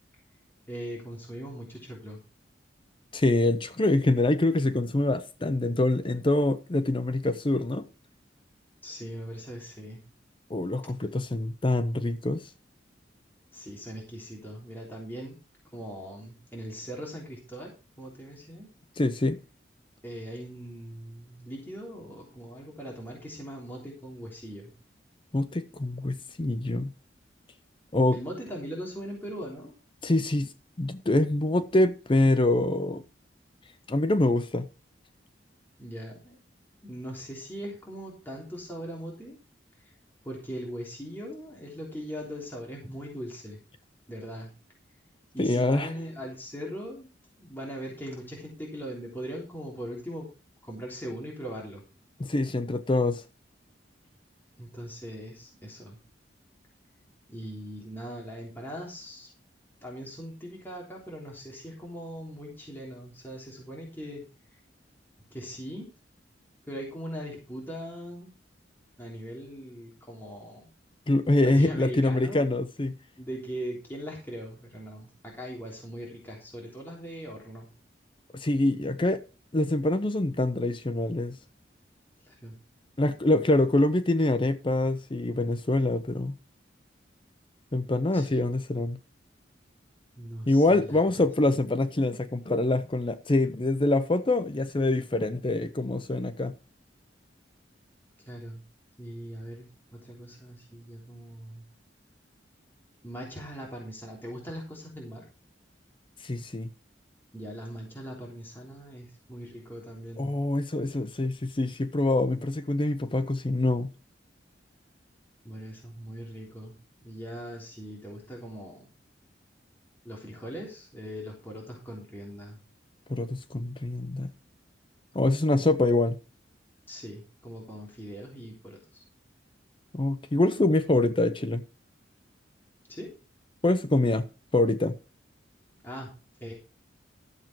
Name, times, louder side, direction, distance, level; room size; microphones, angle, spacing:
voice 1, 0.6-2.2 8.8-10.0 13.5-15.4 15.7-17.7 18.0-18.7 20.0-24.7 28.1-29.7 35.8-36.4 36.8-39.4 40.2-43.6 44.1-44.5 45.3-47.1 47.4-50.3 50.6-51.8 54.6-56.0 57.3-59.3 59.8-64.2 65.3-65.9 66.7-68.3 69.0-70.7 71.4-72.5 73.2-77.7 82.2-82.5 88.1-88.4 90.2-91.0 98.2-98.6 99.0-99.7 99.9-101.6 103.0-105.2 107.3-110.3 115.4-116.7 117.0-118.9 120.0-122.6 126.9-129.0 132.9-133.1 135.8-136.1 136.4-136.5, equal, 10° left, 3.4 m, -40 dB
voice 2, 3.1-7.9 10.5-12.5 19.0-19.4 25.3-26.9 27.9-28.2 30.0-30.5 30.8-33.0 33.9-34.7 45.4-45.9 52.2-53.2 71.1-73.0 78.3-79.2 79.5-81.4 83.0-86.3 87.7-89.0 90.5-96.6 106.2-106.7 110.2-113.9 123.1-124.3 125.1-126.2 129.9-131.7 133.6-134.3 134.5-135.0, left 2 dB, 30° left, 0.6 m, -25 dB
12.5 x 7.4 x 4.5 m
head